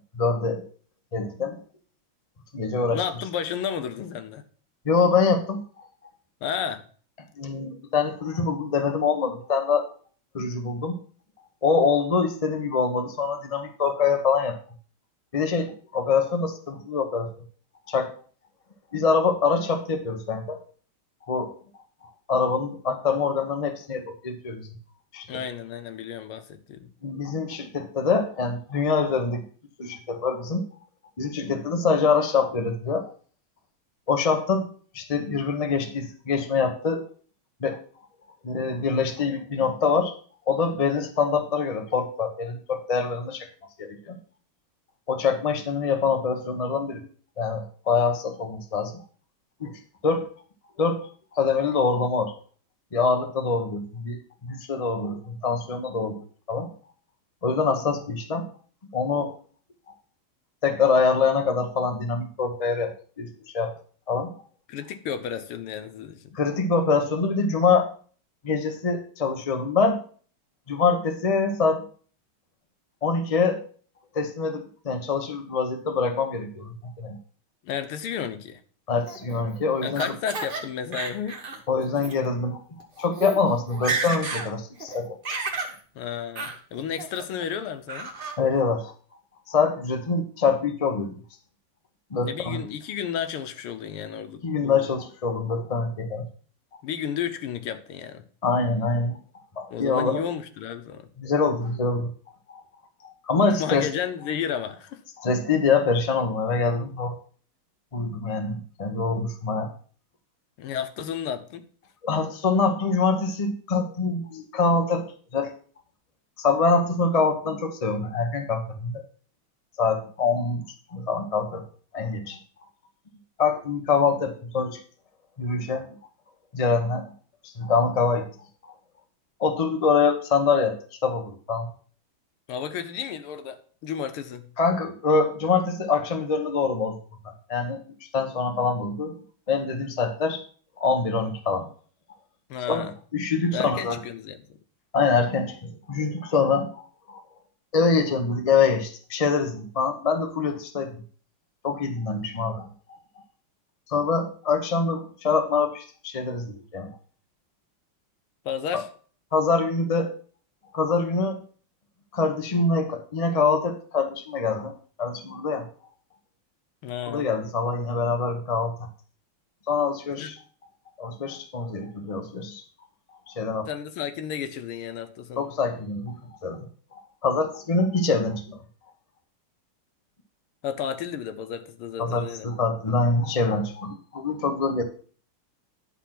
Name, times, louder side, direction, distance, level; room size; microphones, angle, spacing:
voice 1, 0.1-0.6 1.1-1.6 2.5-3.0 4.8-5.6 7.4-9.9 10.3-11.0 11.6-14.6 15.3-17.3 17.9-18.1 18.9-20.6 21.3-21.5 22.3-24.7 25.1-25.3 27.0-29.4 29.8-30.7 31.2-33.1 34.1-34.7 34.9-37.0 37.6-37.8 38.4-40.1 40.5-43.5 43.8-44.2 45.1-47.0 47.4-48.9 49.6-49.7 50.0-50.2 50.8-52.3 52.9-56.7 57.4-58.5 58.9-59.3 60.6-63.7 64.1-64.3 66.3-67.9 68.4-70.0 70.7-71.8 73.0-73.6 74.1-77.2 78.9-80.2 81.7-82.6 83.0-85.2 88.4-88.9 89.5-91.2 92.1-92.6 94.4-96.3 98.4-99.2 99.6-100.2 101.2-102.1 102.5-102.6 103.0-103.9 105.2-107.2 107.9-109.7 112.0-115.5 116.4-119.0 119.8-120.6 120.9-121.7 121.9-122.4 123.4-124.8 125.4-125.9 126.5-127.1 127.4-128.3 128.6-128.7 129.4-130.7 131.0-131.7 134.6-137.0 137.5-137.8 138.1-139.2 139.5-140.4 140.8-141.7 142.7-144.0 144.9-146.8 147.1-147.2 147.7-151.0 151.6-153.0 153.9-156.9 159.3-160.1 160.7-161.4 162.1-165.7 167.1-168.9 169.7-170.4 171.0-172.6 173.3-173.7 175.4-178.6 182.0-184.8, left 4 dB, 60° left, 0.3 m, -25 dB
voice 2, 2.9-4.5 6.4-6.9 25.3-26.9 64.7-66.4 77.6-78.6 79.8-81.4 86.0-88.1 92.3-94.9 96.8-98.2 99.7-101.1 103.5-105.0 110.6-111.7 132.5-134.5 142.5-142.9 143.5-144.6 158.5-158.9 166.8-167.3 170.2-170.4 173.7-175.5 180.6-182.5, left 8 dB, 80° left, 1.7 m, -32 dB
Laughter, 79.1-80.6 80.9-81.6 82.0-82.1 82.8-82.9 83.1-83.4 83.7-84.5 84.8-85.7 86.3-86.6 87.0-87.4 87.9-88.4, right 4 dB, 30° right, 1.1 m, -31 dB
10.0 x 4.3 x 5.8 m
omnidirectional pair, 2.4 m